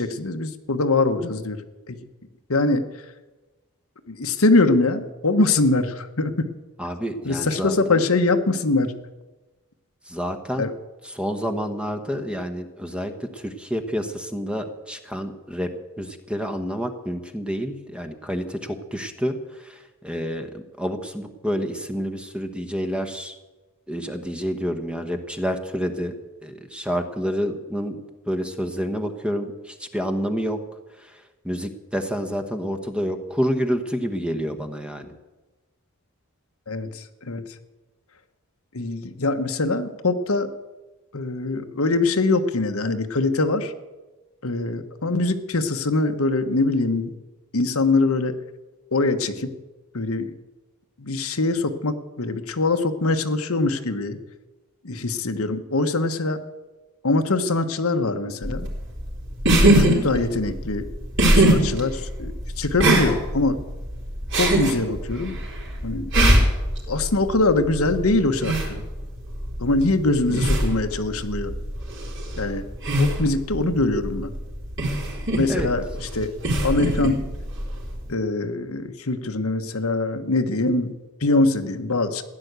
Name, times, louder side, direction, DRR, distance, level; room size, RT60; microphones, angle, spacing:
voice 1, 0.0-1.6 1.9-2.0 2.5-3.0 4.1-6.5 7.2-9.0 10.6-10.7 36.7-37.4 38.7-40.5 41.1-43.7 44.4-47.1 47.5-48.3 48.9-49.5 49.9-50.3 51.0-54.2 54.8-56.4 57.0-58.7 59.8-60.9 61.3-63.6 64.4-65.4 65.8-66.1 66.9-68.8 69.6-71.5 72.4-72.7 73.0-74.3 75.4-76.3 76.6-77.2 78.1-82.2, left 2 dB, 75° left, 7 dB, 1.2 m, -23 dB
voice 2, 6.8-8.0 10.1-10.7 11.1-23.4 23.9-26.1 26.4-28.0 28.3-30.6 31.0-35.1 75.5-75.7, equal, 5° right, 7 dB, 1.1 m, -28 dB
sound 1, 58.4-78.1, right 1 dB, 55° right, 4.0 m, -23 dB
16.0 x 10.5 x 8.2 m, 1.2 s
head